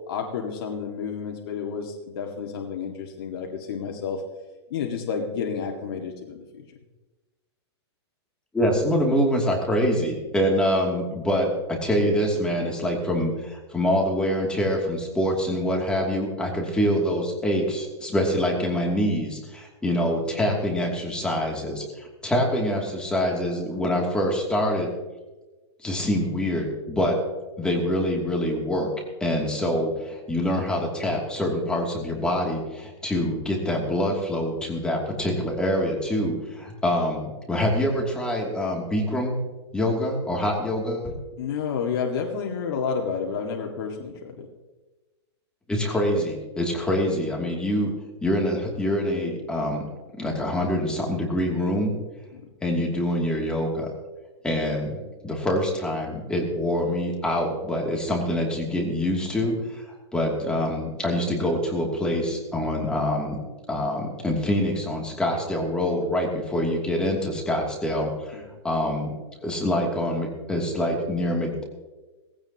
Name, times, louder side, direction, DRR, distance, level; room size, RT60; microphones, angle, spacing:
voice 1, 0.1-4.2 4.7-6.6 41.4-44.5 52.3-52.5 68.3-68.4, left 6 dB, 65° left, 1 dB, 2.0 m, -30 dB
voice 2, 8.5-24.9 25.8-27.2 27.6-28.9 29.2-39.4 39.7-41.1 45.7-47.9 48.2-49.9 50.2-51.9 52.6-53.9 54.4-63.4 63.7-69.1 69.4-71.6, equal, 5° left, -1 dB, 2.7 m, -25 dB
17.5 x 16.0 x 3.0 m, 1.2 s
hypercardioid pair, 145°, 14 cm